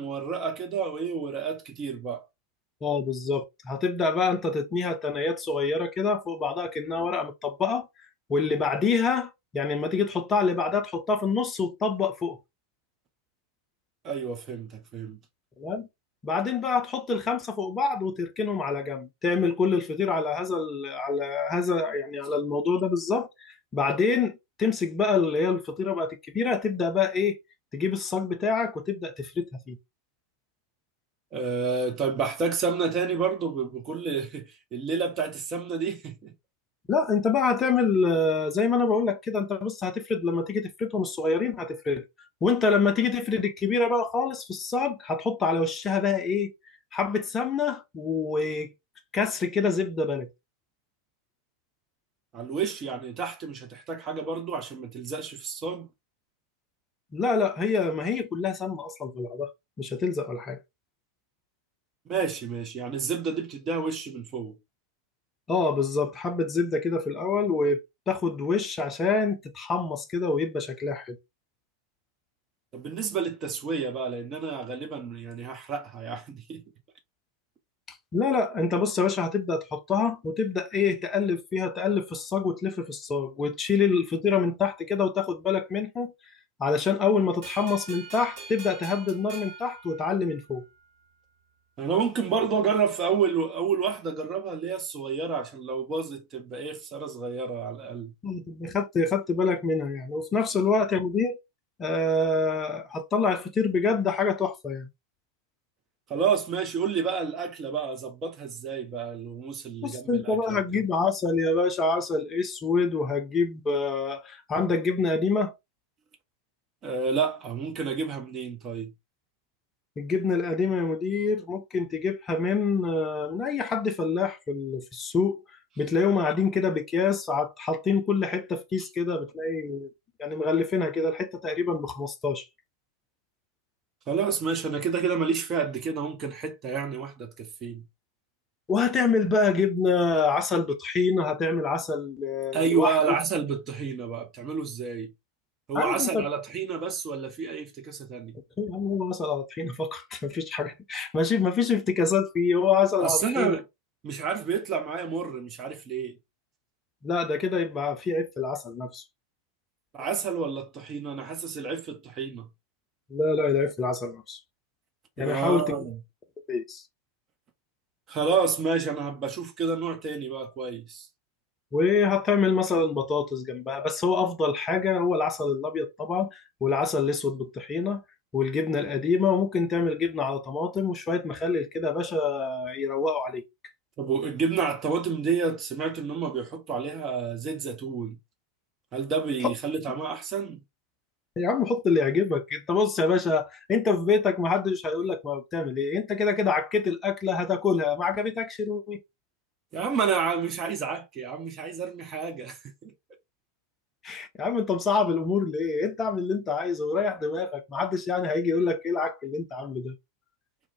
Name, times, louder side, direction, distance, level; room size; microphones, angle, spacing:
voice 1, 0.0-2.2 14.0-15.2 31.3-36.3 52.3-55.9 62.1-64.6 72.7-76.6 91.8-98.1 106.1-110.6 116.8-118.9 134.1-137.8 142.5-145.1 145.7-148.3 153.0-153.6 154.0-156.2 159.9-162.5 165.2-166.0 168.1-171.1 184.0-188.2 188.9-190.6 199.7-202.9, right 5 dB, 30° right, 0.6 m, -29 dB
voice 2, 2.8-7.9 8.3-12.4 15.6-15.9 16.2-27.4 27.7-29.8 36.9-42.0 42.4-46.5 46.9-48.7 49.1-50.3 57.1-59.5 59.8-60.6 65.5-67.8 68.1-71.2 78.1-86.1 86.6-90.6 98.2-101.4 101.8-104.9 109.8-115.5 120.0-125.4 125.8-129.9 130.2-132.4 138.7-143.1 145.7-146.3 148.6-153.6 157.0-159.0 163.1-164.4 165.2-165.8 166.5-166.8 171.7-178.0 178.3-183.4 189.4-189.5 191.4-199.0 204.0-209.9, left 4 dB, 20° left, 0.5 m, -26 dB
sound 1, 87.4-90.7, right 4 dB, 45° right, 1.3 m, -43 dB
2.5 x 2.1 x 2.8 m
figure-of-eight pair, 90°, 0 cm